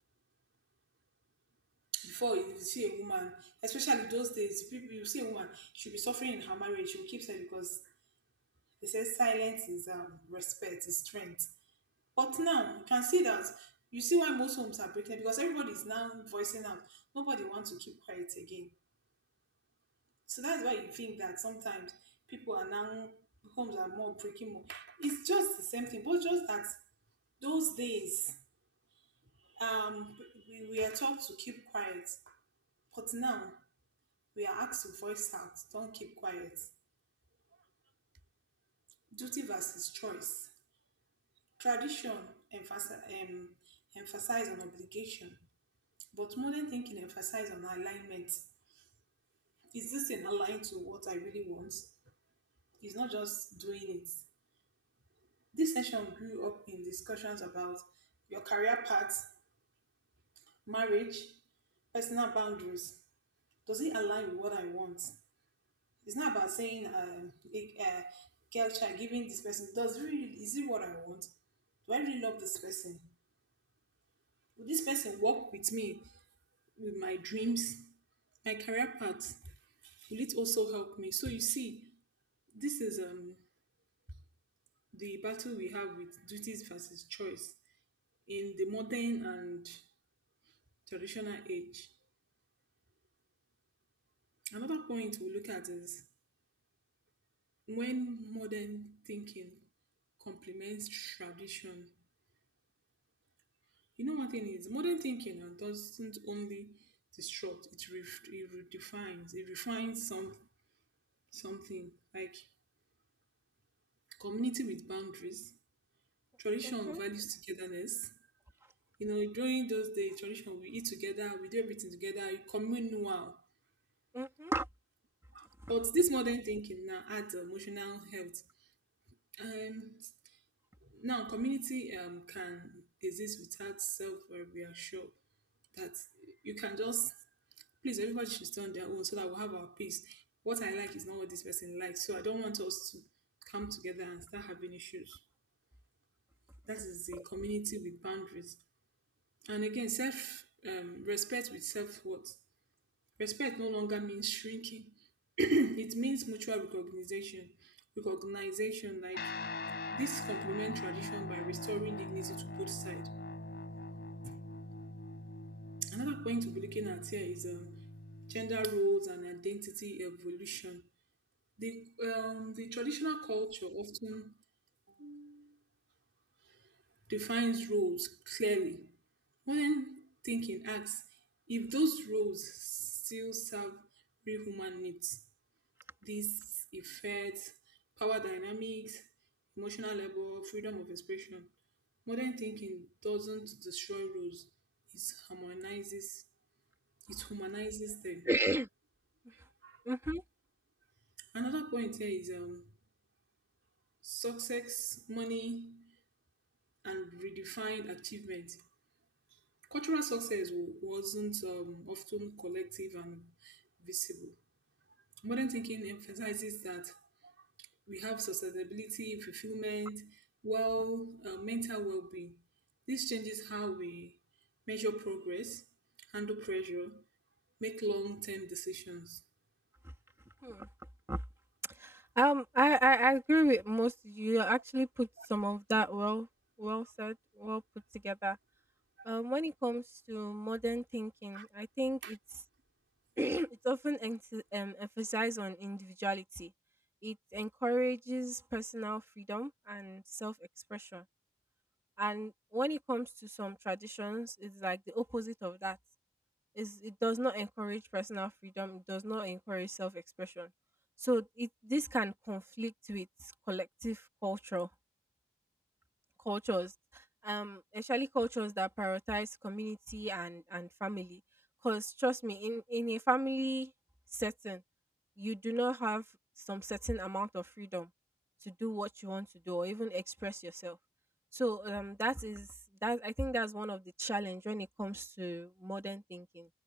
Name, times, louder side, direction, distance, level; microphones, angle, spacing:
voice 1, 1.9-7.8 8.8-11.5 12.2-18.7 20.3-22.0 22.3-26.8 27.4-28.4 29.6-32.3 32.9-33.6 34.4-36.7 39.1-40.4 41.6-43.6 43.9-45.4 46.1-48.4 49.7-51.9 52.8-54.2 55.5-57.9 58.3-59.3 60.7-61.4 61.9-63.0 63.7-65.2 66.0-71.3 71.9-73.2 74.6-76.1 76.8-78.0 78.4-79.4 80.0-82.0 82.5-83.4 84.9-87.5 88.3-89.8 90.9-91.9 94.5-96.0 97.7-99.7 100.2-101.9 104.0-106.9 107.2-110.5 111.3-112.4 114.2-115.6 116.4-118.1 119.0-123.4 125.3-128.4 129.4-130.1 130.9-135.1 135.8-137.1 137.8-143.1 143.5-145.2 146.7-148.6 149.4-152.4 153.2-155.0 155.4-159.3 159.9-163.0 164.2-164.4 165.8-167.9 168.3-170.9 171.6-174.4 174.9-175.5 177.1-179.0 179.5-181.0 181.5-183.9 184.2-185.2 186.0-187.5 188.0-189.1 189.6-191.5 192.1-194.5 194.9-196.2 197.1-198.3 199.6-199.8 201.3-202.7 204.0-206.0 206.8-208.7 209.7-214.4 215.2-217.0 217.9-222.4 222.9-224.1 224.7-225.6 226.1-227.1 227.6-229.2 235.2-235.3 241.3-241.5 242.0-242.1, right 3 dB, 75° right, 4.3 m, -37 dB
voice 2, 124.1-124.7 198.3-198.7 199.9-200.2 230.4-230.7 231.1-231.2 231.8-236.3 236.6-237.6 238.0-238.4 239.0-242.2 243.2-246.5 247.0-250.3 250.7-251.0 252.0-255.8 256.6-260.5 261.0-264.7 266.2-271.2 271.6-273.7 274.1-274.6 275.2-276.0 276.5-277.9 278.4-280.8 281.3-282.5 282.8-286.5, right 1 dB, 15° right, 2.5 m, -35 dB
Guitar, 159.1-168.8, left 2 dB, 55° left, 5.8 m, -43 dB
head